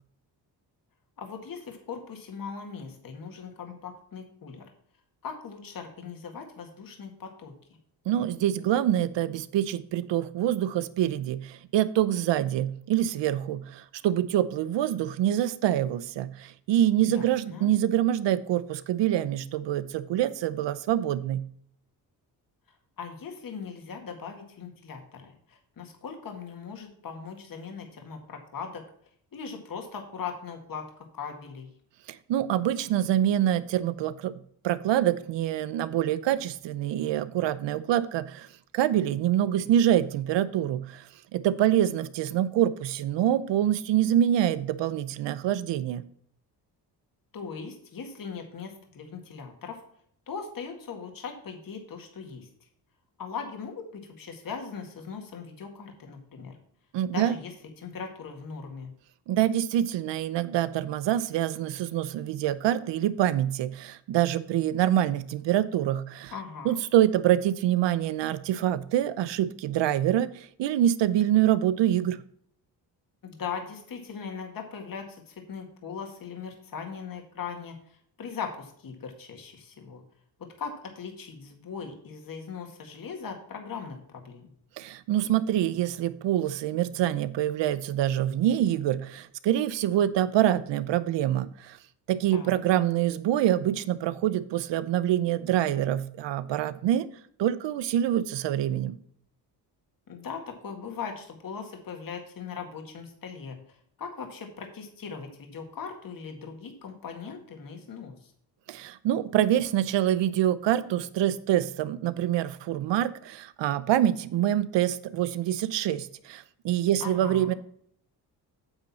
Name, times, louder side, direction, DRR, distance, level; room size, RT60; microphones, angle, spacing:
voice 1, 1.2-4.7 5.2-7.5 17.1-17.7 23.0-28.8 29.3-31.7 47.3-49.8 50.3-52.5 53.2-56.6 57.1-58.9 66.3-66.8 73.2-80.0 80.4-84.5 92.3-92.6 100.1-108.3 117.0-117.5, left 6 dB, 55° left, 3 dB, 2.0 m, -39 dB
voice 2, 8.1-21.5 32.1-34.4 34.6-38.5 38.7-46.0 56.9-57.4 59.3-66.3 66.6-72.2 84.8-91.8 92.1-97.1 97.4-99.0 108.7-117.5, right 11 dB, 90° right, 15 dB, 0.7 m, -26 dB
8.9 x 8.0 x 4.2 m, 0.65 s
cardioid pair, 120°, 42 cm